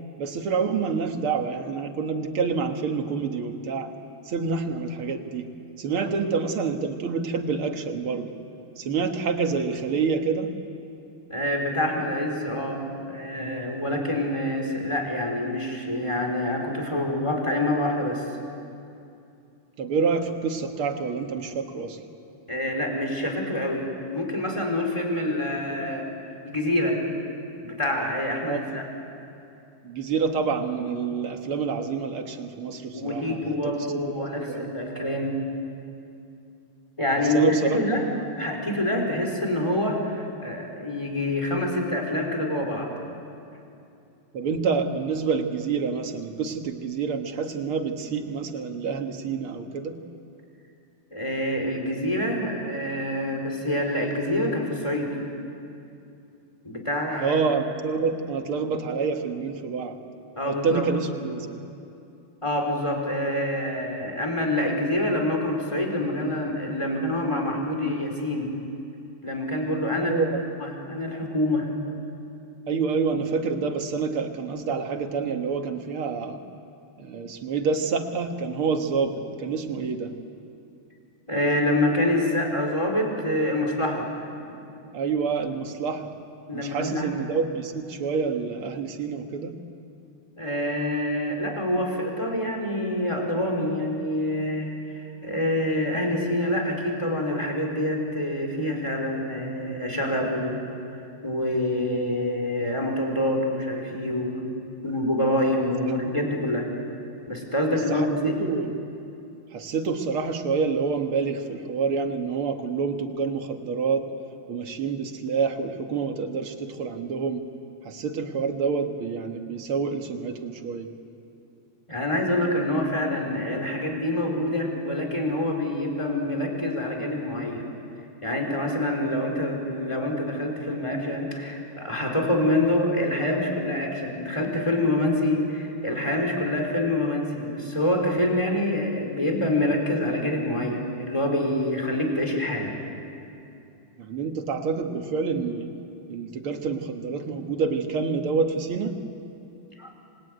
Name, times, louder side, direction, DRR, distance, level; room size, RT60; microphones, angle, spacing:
voice 1, 0.2-3.9 4.3-5.5 5.8-8.3 8.8-10.5 19.8-22.0 28.4-28.6 29.8-33.7 34.4-34.7 37.3-37.8 44.3-50.0 57.2-60.0 60.4-61.6 70.0-70.4 72.7-76.4 77.0-80.1 84.9-86.1 86.5-89.6 107.7-108.7 109.5-114.1 114.5-117.4 117.8-120.9 144.0-145.7 146.1-148.9, right 5 dB, 75° right, 5 dB, 2.5 m, -27 dB
voice 2, 11.3-18.3 22.5-26.1 26.4-27.0 27.6-28.8 32.9-35.4 37.0-38.0 38.4-42.9 51.1-55.2 56.6-57.4 60.3-60.9 62.4-68.5 69.2-70.2 70.6-71.7 81.3-84.1 86.5-87.1 90.4-100.7 101.2-104.5 104.8-106.7 107.3-108.4 121.9-127.7 128.2-142.7 149.8-149.9, left 1 dB, 10° left, 1 dB, 4.4 m, -26 dB
27.0 x 22.0 x 9.4 m, 2.6 s
omnidirectional pair, 2.4 m